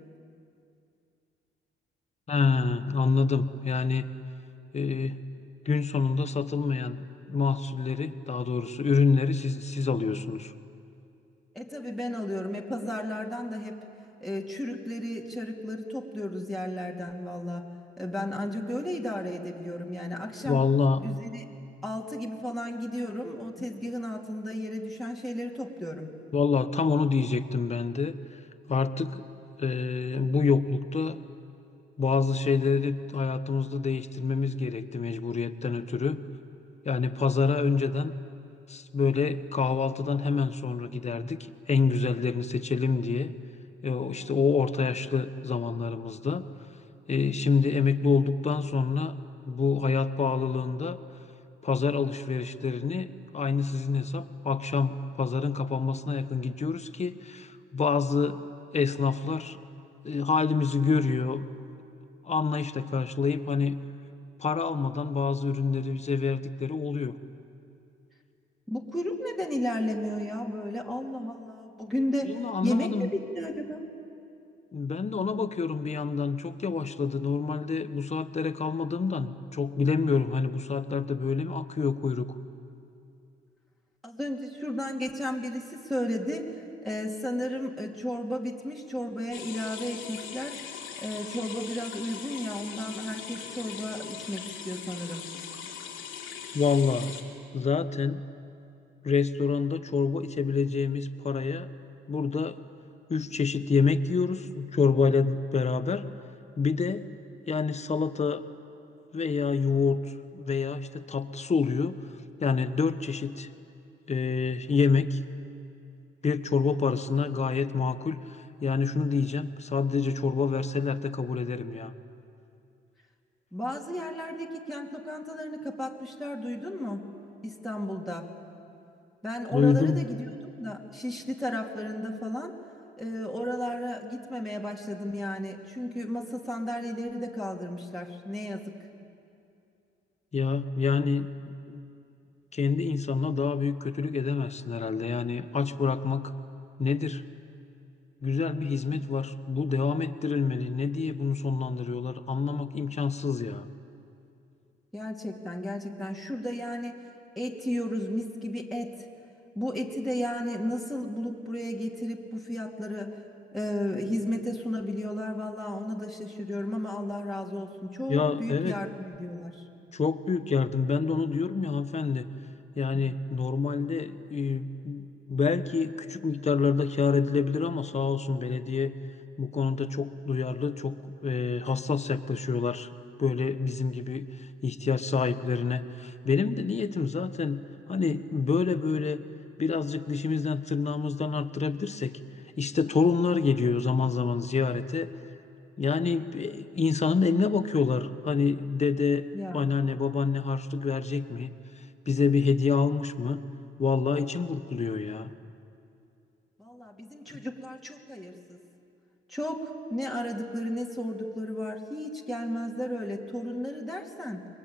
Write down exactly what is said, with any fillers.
He, anladım. Yani, eee, gün sonunda satılmayan mahsulleri, daha doğrusu ürünleri siz siz alıyorsunuz. E tabii ben alıyorum. E pazarlardan da hep e, çürükleri, çarıkları topluyoruz yerlerden valla. E, ben ancak öyle idare edebiliyorum. Yani akşam Vallahi üzeri altı gibi falan gidiyorum. O tezgahın altında yere düşen şeyleri topluyorum. vallahi tam onu diyecektim ben de. Artık, eee, bu yoklukta bazı şeyleri de hayatımızda değiştirmemiz gerekti mecburiyetten ötürü. Yani pazara önceden böyle kahvaltıdan hemen sonra giderdik. En güzellerini seçelim diye. E, o işte o orta yaşlı zamanlarımızda. E, şimdi emekli olduktan sonra bu hayat pahalılığında pazar alışverişlerini aynı sizin hesap akşam pazarın kapanmasına yakın gidiyoruz ki bazı esnaflar e, halimizi görüyor, anlayışla karşılayıp hani para almadan bazı ürünleri bize verdikleri oluyor. Bu kuyruk neden ilerlemiyor ya böyle? Allah Allah. Bugün de Vallahi yemek mi anlamadım. bitti acaba? Ben de ona bakıyorum bir yandan. Çok yavaşladı. Normalde bu saatlere kalmadığımdan çok bilemiyorum. Hani bu saatlerde böyle mi akıyor kuyruk? Az önce şuradan geçen birisi söyledi. Ee, sanırım e, çorba bitmiş, çorbaya ilave etmişler. Ee, çorba biraz uygun ya, ondan herkes çorba içmek istiyor sanırım. Vallahi zaten restoranda çorba içebileceğimiz paraya burada üç çeşit yemek yiyoruz çorbayla beraber. Bir de yani salata veya yoğurt veya işte tatlısı oluyor. Yani dört çeşit e, yemek bir çorba parasına gayet makul. Yani şunu diyeceğim, sadece çorba verseler de kabul ederim ya. Bazı yerlerdeki kent lokantalarını kapatmışlar, duydun mu? İstanbul'da. Ben oralara da Duydum. gidiyordum da Şişli taraflarında falan e, oralara gitmemeye başladım yani. Çünkü masa sandalyeleri de kaldırmışlar. Ne yazık. Ya yani kendi insanına daha büyük kötülük edemezsin herhalde. Yani aç bırakmak nedir? Güzel bir hizmet var. Bu devam ettirilmeli. Ne diye bunu sonlandırıyorlar? Anlamak imkansız ya. Gerçekten gerçekten şurada yani et yiyoruz, mis gibi et. Bu eti de yani nasıl bulup buraya getirip bu fiyatları e, hizmete sunabiliyorlar, vallahi ona da şaşırıyorum ama Allah razı olsun. Çok Ya büyük evet, yardım ediyorlar. çok büyük yardım. Ben de onu diyorum ya hanımefendi. Yani normalde e, belki küçük miktarlarda kâr edilebilir ama sağ olsun belediye bu konuda çok duyarlı, çok e, hassas yaklaşıyorlar. Böyle bizim gibi ihtiyaç sahiplerine. Benim de niyetim zaten hani böyle böyle birazcık dişimizden tırnağımızdan arttırabilirsek işte torunlar geliyor zaman zaman ziyarete. Yani e, insanın eline bakıyorlar. Hani dede, Ya anneanne, babaanne harçlık verecek mi? Bize bir hediye almış mı? Vallahi içim burkuluyor ya. vallahi bizim çocuklar çok hayırsız. Çok, ne aradıkları ne sordukları var. Hiç gelmezler öyle. Torunları dersen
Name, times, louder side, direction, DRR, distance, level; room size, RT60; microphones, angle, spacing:
voice 1, 2.3-4.1 4.7-5.2 5.6-10.5 20.4-21.0 26.3-28.4 28.7-29.3 29.6-31.2 32.0-36.2 36.8-38.1 38.7-41.4 41.7-43.3 43.8-46.5 47.1-49.1 49.4-51.0 51.6-53.1 53.3-58.4 58.7-59.6 60.0-61.4 62.2-63.8 64.4-67.2 72.3-73.1 74.7-82.3 96.5-97.2 97.5-98.2 99.0-101.7 102.1-102.6 103.1-106.1 106.6-107.1 107.5-108.4 109.1-110.0 110.3-112.0 112.4-113.5 114.1-115.2 116.2-121.9 129.5-130.0 140.3-141.8 142.5-146.3 146.8-147.2 148.2-153.6 168.1-168.8 169.9-172.2 172.8-178.9 179.4-181.0 181.2-182.9 183.2-187.6 187.9-189.2 189.6-192.2 192.6-195.1 195.8-199.3 199.5-201.5 202.1-203.4 203.8-205.3 207.3-207.4, left 5 dB, 35° left, 11 dB, 1.2 m, -27 dB
voice 2, 11.5-13.8 14.2-17.7 18.0-20.7 21.0-21.4 21.8-26.1 44.1-44.3 68.7-73.8 84.0-90.6 91.0-95.2 123.5-127.0 127.4-128.3 129.2-130.3 130.6-132.5 133.0-138.7 154.9-157.0 157.4-159.1 159.5-163.2 163.5-169.7 199.3-199.7 206.6-208.6 209.3-214.5, left 1 dB, ahead, -3 dB, 3.0 m, -34 dB
sound 1, 89.3-97.2, left 8 dB, 85° left, 3.5 m, -40 dB
30.0 x 22.0 x 8.9 m, 2.6 s
cardioid pair, 90°, 20 cm